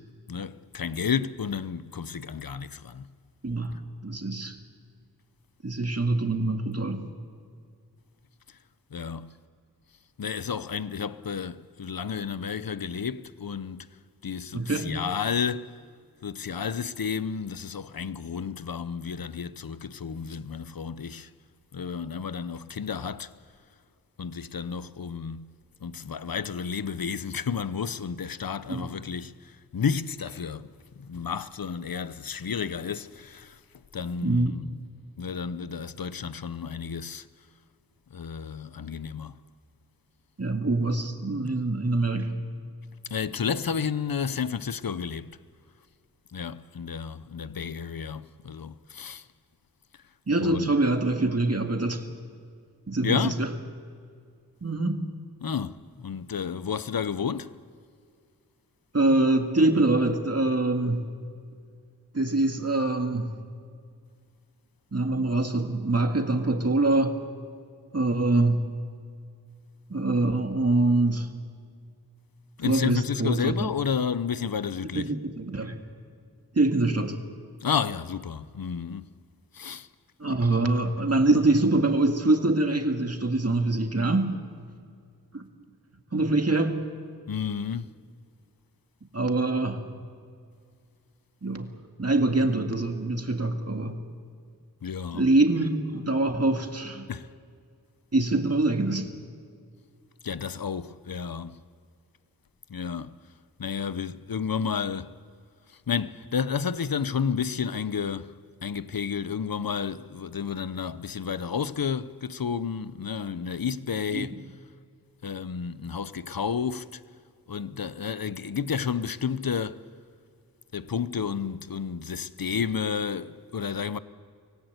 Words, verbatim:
Ne? Kein Geld und dann kommst du an gar nichts ran. Ja, das ist, das ist schon da drüben immer brutal. Ja. Ne, ist auch ein, ich habe äh, lange in Amerika gelebt und dieses Sozial, Sozialsystem, das ist auch ein Grund, warum wir dann hier zurückgezogen sind, meine Frau und ich. Wenn man einmal dann auch Kinder hat und sich dann noch um, um weitere Lebewesen kümmern muss und der Staat einfach wirklich nichts dafür macht, sondern eher, dass es schwieriger ist, dann, mhm. ne, dann da ist Deutschland schon einiges äh, angenehmer. Ja, wo warst du in, in Amerika? Äh, zuletzt habe ich in äh, San Francisco gelebt. Ja, in der, in der Bay Area. Also. Ja, dort habe ich auch drei Viertel gearbeitet. Ja? Mhm. Ah, und äh, wo hast du da gewohnt? Äh, direkt bei der Arbeit. Ähm, das ist ähm, na, wenn man rausfährt, Market am Portola äh, äh, und in San Francisco selber oder ein bisschen weiter südlich? Ja, direkt in der Stadt. Ah ja, super. Mhm. Aber ich meine, das ist natürlich super, wenn man alles zu Fuß dort erreicht, weil die Stadt ist auch noch für sich klein. Von der Fläche her. Mhm. Aber ja, nein, ich war gern dort, also mir jetzt viel gedacht, aber ja. Leben dauerhaft ist halt was Eigenes. Ja, das auch, ja. Ja, naja, wir irgendwann mal, nein, das, das hat sich dann schon ein bisschen einge, eingepegelt. Irgendwann mal sind wir dann ein bisschen weiter rausgezogen, ne, in der East Bay, ähm, ein Haus gekauft. Und da äh, gibt ja schon bestimmte äh, Punkte und, und Systeme oder sag ich mal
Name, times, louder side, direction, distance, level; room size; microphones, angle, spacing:
voice 1, 0.3-3.1 3.7-3.8 8.9-9.4 10.2-13.9 14.2-15.8 16.2-21.3 21.7-23.3 24.2-25.5 25.8-30.7 31.0-33.6 33.9-34.7 35.2-37.3 38.1-39.4 43.1-45.4 46.3-49.3 50.4-50.7 53.0-53.4 55.4-57.5 72.6-75.1 77.6-79.1 79.5-79.9 87.3-87.9 94.8-95.3 97.1-97.3 100.2-101.6 102.7-103.1 103.6-105.1 105.7-108.3 108.6-114.4 115.2-117.0 117.5-119.8 120.7-124.0, left 6 dB, 65° left, 0.8 m, -31 dB
voice 2, 3.4-4.6 5.6-7.1 14.5-14.9 28.7-28.9 34.2-34.5 40.4-42.4 50.3-52.0 52.9-53.5 54.6-55.1 58.9-61.1 62.1-63.3 64.9-67.2 67.9-68.7 69.9-71.3 72.6-73.7 74.9-75.8 76.5-77.2 80.2-84.4 85.3-85.4 86.1-86.8 89.1-89.8 91.4-91.7 92.0-94.0 95.1-97.1 98.1-99.1 114.1-114.3, right 2 dB, 40° right, 2.1 m, -24 dB
25.0 x 17.5 x 8.0 m
wide cardioid pair, 45°, 38 cm